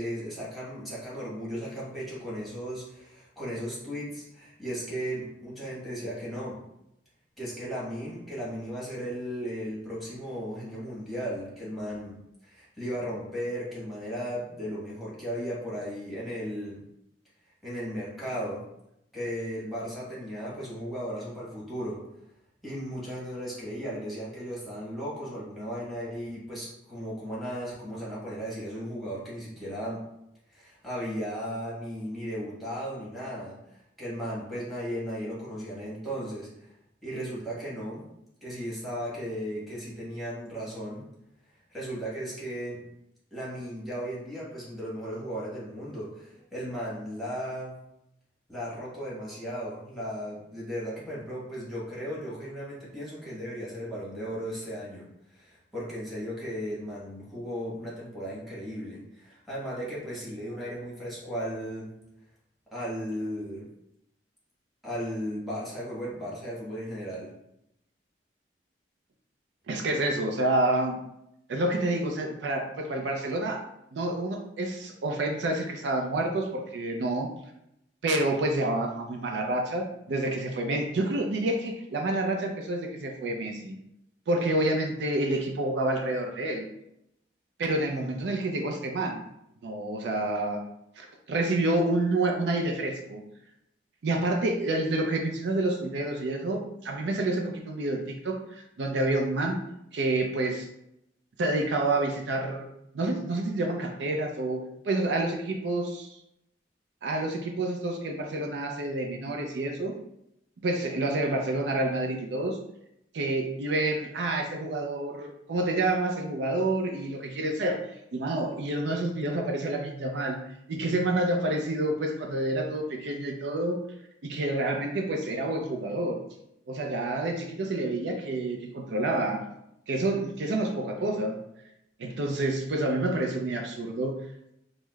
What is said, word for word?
eh, sacan, sacan orgullo, sacan pecho con esos, con esos tweets. Y es que mucha gente decía que no, que es que Lamine, que Lamine iba a ser el, el próximo genio mundial, que el man le iba a romper, que el man era de lo mejor que había por ahí en el, en el mercado, que el Barça tenía pues un jugadorazo para el futuro. Y mucha gente no les creía, les decían que ellos estaban locos o alguna vaina y pues como, como nada, cómo se van a poner a decir eso de un jugador que ni siquiera había ni, ni debutado ni nada, que el man pues nadie, nadie lo conocía en ese entonces. Y resulta que no, que sí estaba, que, que sí tenían razón. Resulta que es que Lamine ya hoy en día pues es de los mejores jugadores del mundo. El man la, la ha roto demasiado. La, de de verdad que por ejemplo pues yo creo, yo genuinamente pienso que él debería ser el Balón de Oro de este año. Porque en serio que el man jugó una temporada increíble. Además de que pues sí le dio un aire muy fresco al, al, al Barça, al juego del Barça y al fútbol en general. Es que es eso, o sea, es lo que te digo, o sea, para, pues para el Barcelona, no, uno, es ofensa decir que estaban muertos, porque no, pero pues llevaban una muy mala racha desde que se fue Messi. Yo creo, diría que la mala racha empezó desde que se fue Messi, porque obviamente el equipo jugaba alrededor de él, pero en el momento en el que llegó este man, no, o sea, recibió un, nue- un aire fresco. Y aparte, el de lo que mencionas de los videos y eso, a mí me salió hace poquito un video en TikTok donde había un man que pues se dedicaba a visitar, no sé, no sé si se llaman canteras o pues a los equipos, a los equipos estos que en Barcelona hace de menores y eso, pues lo hace el Barcelona, Real Madrid y todos, que y ven, ah, este jugador, ¿cómo te llamas? El jugador y lo que quiere ser. Y mano, y en uno de esos videos aparece la Yamal, y que ese man haya aparecido pues cuando era todo pequeño y todo, y que realmente pues era buen jugador. O sea, ya de chiquito se le veía que, que controlaba, que eso, que eso no es poca cosa. Entonces, pues a mí me parece muy absurdo.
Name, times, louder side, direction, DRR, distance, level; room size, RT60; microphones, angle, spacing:
voice 1, 0.0-6.6 7.4-16.8 17.6-18.6 19.1-22.0 22.6-30.0 30.5-36.7 37.0-38.0 38.4-41.1 41.7-42.8 43.3-47.8 48.5-61.9 62.7-63.7 64.8-67.3 87.9-88.1, equal, ahead, -8 dB, 1.1 m, -36 dB
voice 2, 69.7-71.0 71.5-73.6 73.9-77.3 78.0-83.8 84.3-86.7 87.6-89.2 89.6-90.6 91.0-93.2 94.0-99.6 99.9-100.7 101.4-102.7 102.9-106.1 107.0-109.9 110.6-112.6 113.1-120.4 120.7-123.8 124.2-126.2 126.7-129.4 129.9-131.4 132.0-134.1, right 2 dB, 70° right, 2 dB, 0.4 m, -28 dB
4.7 x 2.0 x 2.3 m, 0.82 s
head